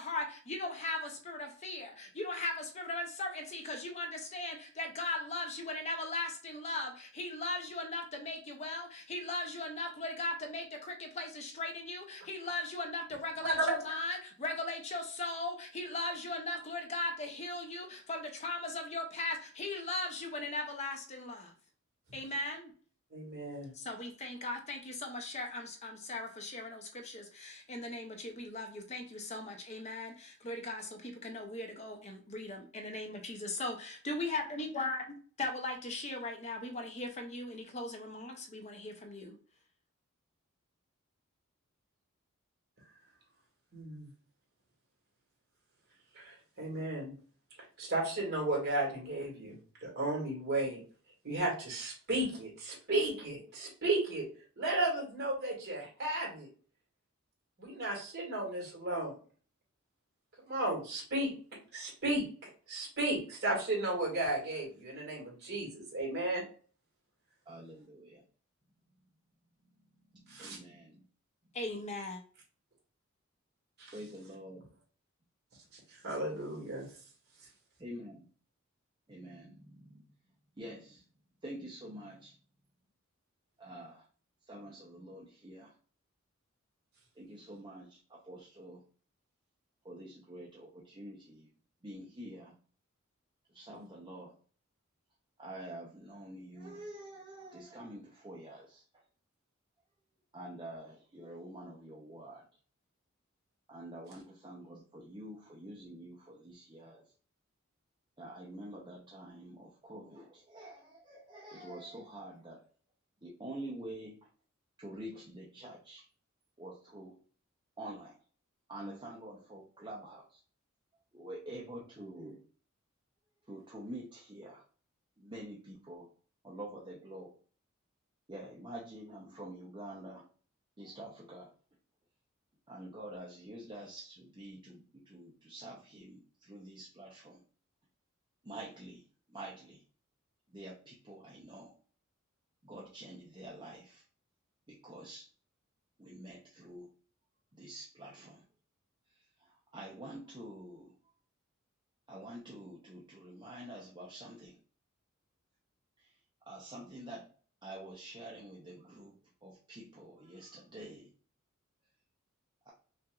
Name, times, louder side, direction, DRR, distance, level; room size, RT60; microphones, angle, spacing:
voice 1, 0.0-21.5 22.1-22.7 23.7-35.1 35.4-39.4 71.5-72.2, left 2 dB, 30° left, 4 dB, 0.6 m, -38 dB
voice 2, 13.4-13.8 23.1-23.7 43.7-44.1 46.2-47.2 47.8-49.6 49.8-50.8 51.2-54.2 54.6-56.5 57.6-59.1 60.5-61.3 61.7-66.4 70.3-70.6 73.8-74.0 76.0-76.9, right 2 dB, 50° right, -3 dB, 2.0 m, -34 dB
voice 3, 67.5-68.2 70.1-71.0 73.9-74.6 77.8-78.3 79.1-80.0 80.6-81.0 81.4-82.3 83.6-84.0 84.5-85.7 87.2-88.8 89.8-91.5 91.8-92.5 93.5-94.3 95.4-98.8 100.3-102.4 103.7-107.0 108.2-112.6 113.2-114.2 114.8-116.0 116.6-117.1 117.8-118.1 118.7-120.3 121.1-122.4 123.5-124.6 125.2-126.1 126.4-127.3 128.3-130.2 130.8-131.5 132.7-137.4 138.4-139.0 139.3-139.8 140.5-141.7 142.6-144.0 144.7-145.3 146.0-146.9 147.5-148.4 149.7-150.9 152.1-154.5 156.5-157.3 157.6-159.1 159.4-161.1 162.7-162.8, right 1 dB, 20° right, -4 dB, 0.6 m, -47 dB
5.6 x 2.6 x 2.3 m, 0.41 s
head